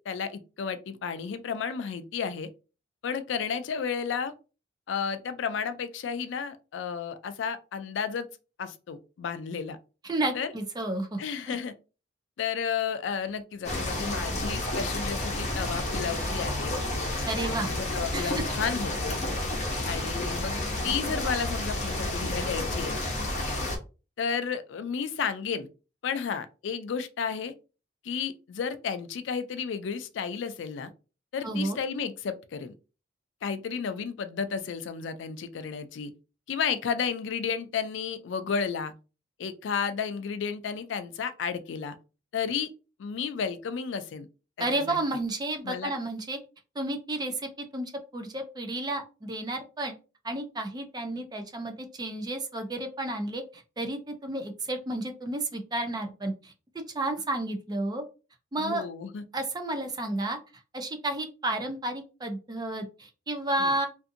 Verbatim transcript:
त्याला इतकं वाटी पाणी हे प्रमाण माहिती आहे. पण करण्याच्या वेळेला अ, त्या प्रमाणापेक्षाही ना अ, असा अंदाजच असतो बांधलेला. तर नक्कीच. हो, हो. तर अ, नक्कीच असं म्हणजे माझी स्पेशल रेसिपी तवा पुलावची आहे. अरे वाह! माझा तवा पुलाव छान होतो आणि मग ती जर मला समजा पुढच्या पिढीला द्यायची आहे, तर मी सांगेन. पण हां, एक गोष्ट आहे, की जर त्यांची काहीतरी वेगळी स्टाईल असेल ना, तर हो, ती हो. स्टाईल मी एक्सेप्ट करेन. काहीतरी नवीन पद्धत असेल समजा त्यांची करण्याची किंवा एखादा इन्ग्रीडियंट त्यांनी वगळला, एखादा इन्ग्रीडियंट त्यांनी त्यांचा ॲड केला, तरी मी वेलकमिंग असेन अरे वाह! त्याच्यासाठी. म्हणजे बघा मला ना, म्हणजे तुम्ही ती रेसिपी तुमच्या पुढच्या पिढीला देणार पण आणि काही त्यांनी त्याच्यामध्ये चेंजेस वगैरे पण आणले, तरी ते तुम्ही एक्सेप्ट म्हणजे तुम्ही स्वीकारणार पण. किती छान सांगितलं हो. मग हो. असं मला सांगा, अशी काही पारंपरिक पद्धत किंवा हं.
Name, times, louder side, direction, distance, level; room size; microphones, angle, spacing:
voice 1, 0.0-2.5 3.0-4.3 4.9-8.3 8.6-9.8 10.3-10.5 11.2-11.7 12.4-16.7 17.4-19.2 19.8-20.5 20.8-22.9 24.2-25.7 26.0-27.5 28.0-30.9 31.3-32.7 33.4-36.1 36.5-38.9 39.4-41.9 42.3-42.7 43.0-44.3 44.6-45.0 45.6-45.9 58.6-59.2 63.6-63.7, left 6 dB, 65° left, 0.4 m, -32 dB
voice 2, 10.0-11.2 11.5-11.6 17.3-17.7 18.1-18.3 31.4-31.8 44.6-46.4 46.8-49.9 50.2-58.0 58.5-58.8 59.3-60.4 60.7-63.9, right 2 dB, 20° right, 0.4 m, -32 dB
sound 1, 13.6-23.8, left 1 dB, 40° left, 0.8 m, -30 dB
2.6 x 2.5 x 2.5 m
head